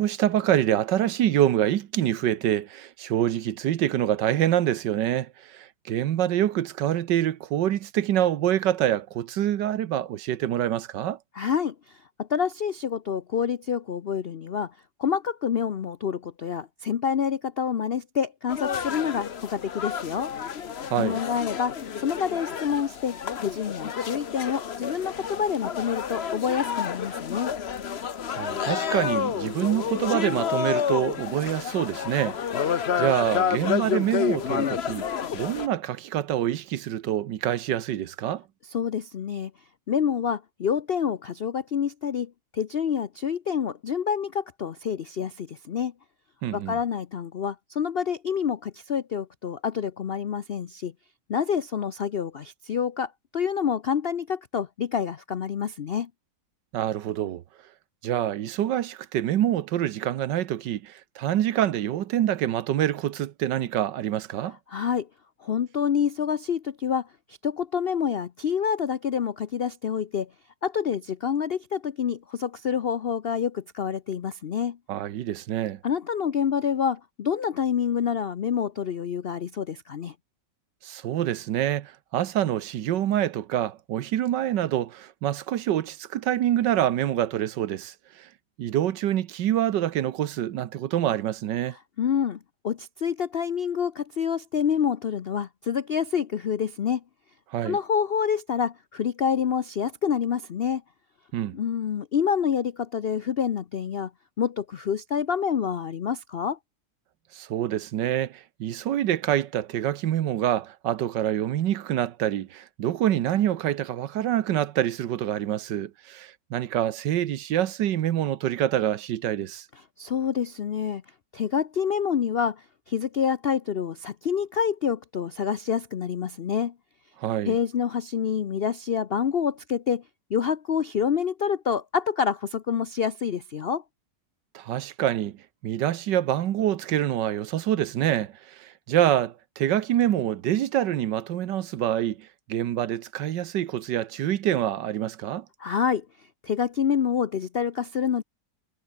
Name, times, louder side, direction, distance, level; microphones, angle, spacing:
voice 1, 0.0-11.2 20.9-21.2 28.4-35.1 35.3-38.4 46.4-46.8 56.7-57.4 58.0-64.6 74.9-75.8 80.8-88.3 88.6-91.8 97.5-97.8 101.3-101.6 107.3-119.6 127.2-127.6 134.5-135.4 135.6-145.5, right 11 dB, 75° right, 1.5 m, -26 dB
voice 2, 11.4-11.7 12.2-14.7 15.0-20.3 21.0-27.5 38.7-39.5 39.9-45.9 46.5-50.9 51.3-56.1 64.7-65.1 65.4-67.1 67.4-70.3 70.6-74.8 75.8-80.1 92.0-97.0 97.6-100.8 101.5-104.1 104.4-106.6 120.0-121.0 121.3-126.7 127.5-130.0 130.3-133.8 145.6-146.0 146.4-148.2, left 7 dB, 70° left, 0.5 m, -27 dB
sound 1, 18.5-35.7, left 8 dB, 45° left, 0.9 m, -29 dB
omnidirectional pair, 1.9 m